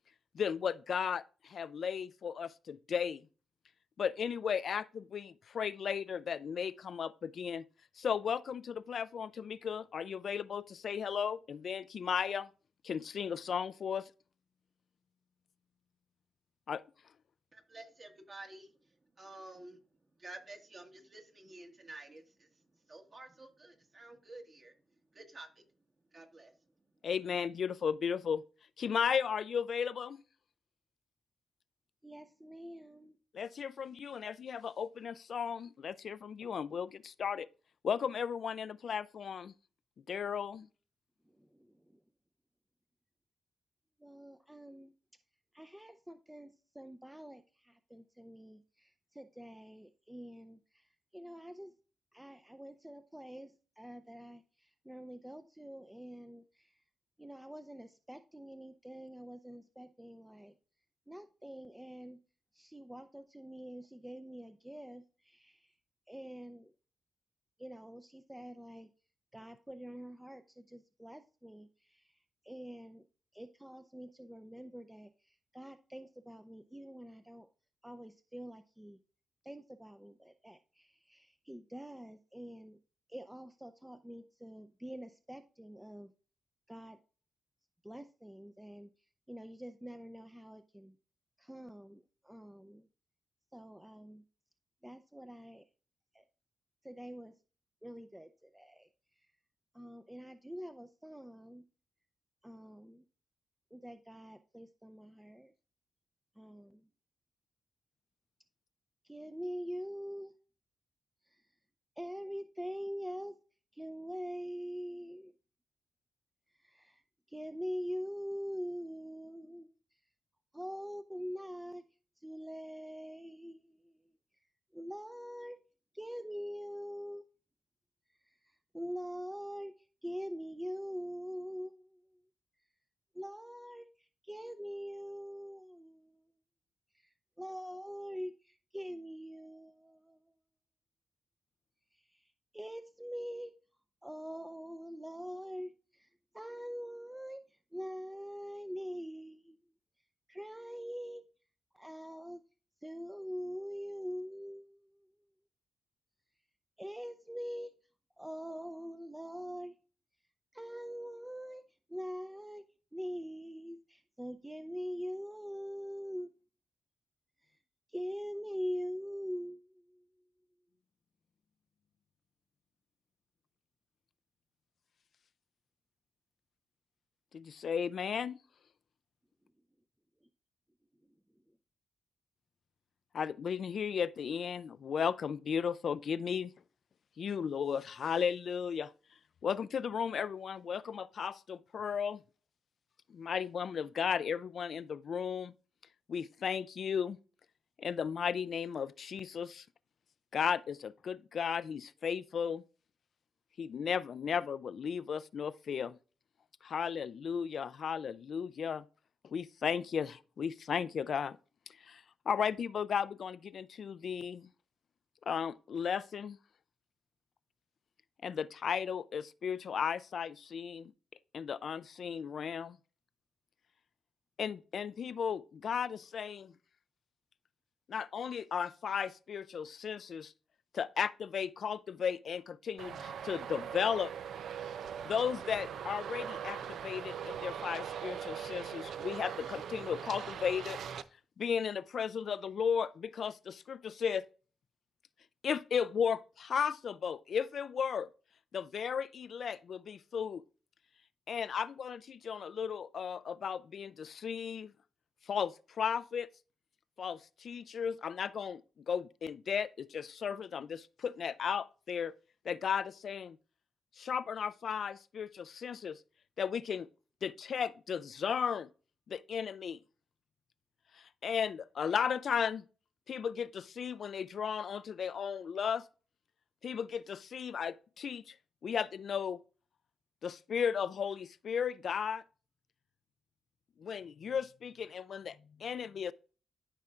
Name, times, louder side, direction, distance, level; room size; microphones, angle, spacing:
voice 1, 0.3-3.2 4.0-7.6 8.0-12.5 12.8-14.1 16.7-16.8 27.0-28.4 28.8-30.2 33.3-37.5 37.8-39.5 40.1-40.7 177.3-178.4 183.1-186.5 187.2-188.9 189.4-192.2 193.1-195.5 196.1-197.2 197.8-199.7 200.3-202.6 203.6-206.0 206.6-208.8 209.2-211.4 211.8-214.5 215.3-216.4 218.2-220.9 221.3-222.8 224.4-226.5 227.9-230.3 230.7-234.1 235.0-240.8 241.4-244.2 245.4-248.1 248.5-250.4 251.3-254.7 255.3-256.3 257.0-262.1 262.5-263.4 264.0-266.0 266.4-266.9 267.2-268.7 269.1-269.8 270.9-272.6 273.1-275.9 276.6-278.4 278.6-279.4 280.2-282.2 283.8-286.1, left 7 dB, 65° left, 0.3 m, -35 dB
voice 2, 17.5-18.7 19.2-19.8 20.2-22.6 22.9-24.7 25.1-25.6 26.1-26.5, right 2 dB, 40° right, 1.7 m, -51 dB
voice 3, 32.0-33.2 41.3-42.0 44.0-44.9 45.5-50.9 51.1-51.7 52.1-56.7 57.2-60.5 61.1-62.2 62.5-65.7 66.1-66.7 67.6-68.9 69.3-72.1 72.4-73.0 73.3-77.5 77.8-79.0 79.4-82.8 83.1-86.1 86.7-87.0 87.8-88.9 89.3-91.0 91.4-92.9 93.5-94.2 94.8-95.7 96.1-96.2 96.8-97.3 97.8-98.9 99.7-101.6 102.4-103.0 103.7-105.5 106.4-106.8 109.0-110.3 111.3-111.4 112.0-113.4 113.7-115.3 116.6-117.0 117.3-119.7 120.5-121.8 122.2-124.0 124.7-125.6 125.9-127.2 128.3-129.7 130.0-132.0 133.1-136.2 136.9-140.2 141.9-143.5 144.0-146.1 146.3-149.6 150.3-151.2 151.7-152.4 152.8-155.1 156.8-157.7 158.2-159.7 160.5-161.6 161.9-162.6 162.9-166.3 167.4-167.6 167.9-170.1 181.0-181.1, equal, 5° right, 0.5 m, -44 dB
Traffic noise roadway noise, 232.8-241.0, right 8 dB, 85° right, 0.5 m, -41 dB
13.0 x 5.6 x 2.4 m
cardioid pair, 95°, 0 cm